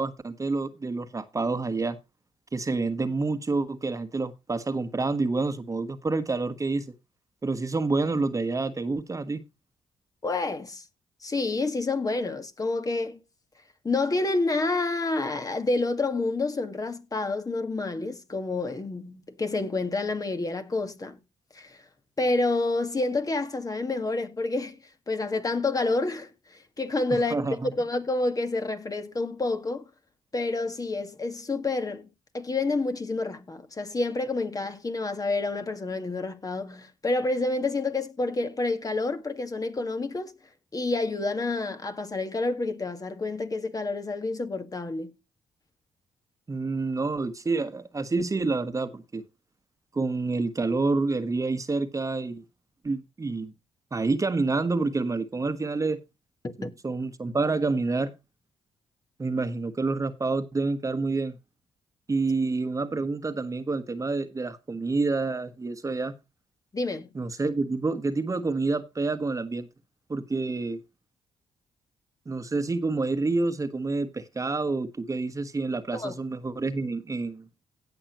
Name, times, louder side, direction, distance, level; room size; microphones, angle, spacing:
voice 1, 0.0-2.0 2.5-6.8 7.4-9.4 27.1-27.7 46.5-49.2 49.9-52.4 52.8-53.5 53.9-56.0 56.6-58.1 59.2-61.4 62.1-66.1 67.1-69.7 70.1-70.8 72.3-77.4, right 3 dB, 30° right, 1.3 m, -28 dB
voice 2, 10.2-10.8 11.2-13.2 13.8-21.2 21.5-21.8 22.2-24.8 25.1-27.4 27.7-29.8 30.3-32.1 32.3-40.3 40.7-45.1 56.4-56.7 66.7-67.1 75.9-76.1, left 3 dB, 30° left, 1.7 m, -28 dB
17.5 x 6.0 x 3.0 m
supercardioid pair, 60°, 11 cm